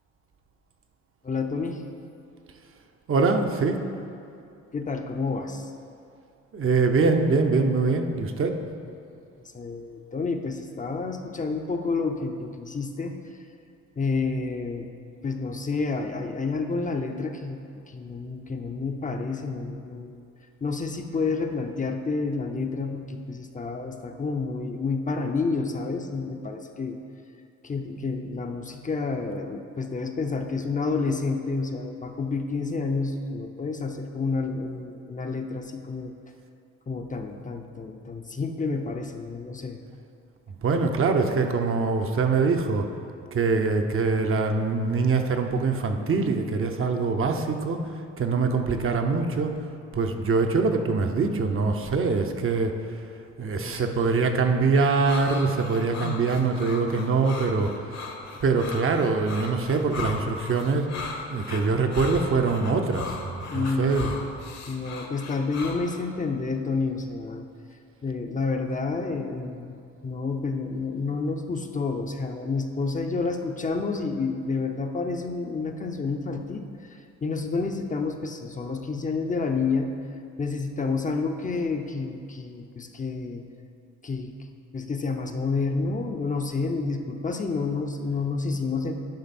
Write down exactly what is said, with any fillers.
Hola Tony, Hola, sí. ¿qué tal? ¿Cómo vas? Eh, bien, bien, bien, muy bien. ¿Y usted? Pues, eh, Tony, pues estaba escuchando un poco lo que, lo que hiciste. Eh, pues no sé, hay, hay- hay algo en la letra que, que no, que no me parece. No, no- no sé si puedes replantearte la letra porque pues está, está como muy, muy para niños, ¿sabes? Me parece que, que, que la música, pues debes pensar que es un adolescente, o sea, va a cumplir quince años, no puedes hacer como una, un- una letra así como como tan, tan, tan, tan simple me parece, no, no sé. Bueno, claro, es que como usted me dijo que, que la niña esta era un poco infantil y que querías algo básico, que no me complicara mucho, pues yo he hecho lo que tú me has dicho. No sé, es que eh, se podría cambiar, se podría cambiar, no te digo que no, pero, pero claro, yo no sé, porque las instrucciones eh, que yo recuerdo fueron otras. Entonces, Mm, no, pues tal vez no me hice entender, Tony, o sea, eh, la verdad, eh, no, pues no, no- no nos gustó, o sea, mi esposa y yo la escuchamos y, y de verdad parece un- una canción infantil y nosotros necesitamos, pues son los quince años de la niña, necesitamos algo que, que, que, pues que, que, que, pues que sea más moderno, no sé, disculpa si no nos, no nos hicimos entender.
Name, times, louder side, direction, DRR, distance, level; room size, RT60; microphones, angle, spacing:
voice 1, 1.2-1.8 4.7-5.7 9.5-13.4 14.0-14.9 15.2-17.6 17.9-20.2 20.6-27.0 27.6-36.1 36.9-39.8 53.6-54.1 63.5-64.2 64.7-67.5 68.0-79.9 80.4-83.5 84.0-84.3 84.7-88.9, left 4 dB, 25° left, 4 dB, 0.5 m, -29 dB
voice 2, 3.1-3.8 6.5-8.6 40.6-42.9 43.3-47.9 48.2-49.5 49.9-52.8 53.4-58.1 58.4-60.9 61.3-64.1, right 4 dB, 45° right, 4 dB, 0.7 m, -24 dB
sound 1, 54.8-66.0, left 4 dB, 60° left, 1.1 m, -37 dB
10.5 x 5.2 x 4.2 m, 2.4 s
cardioid pair, 90°, 30 cm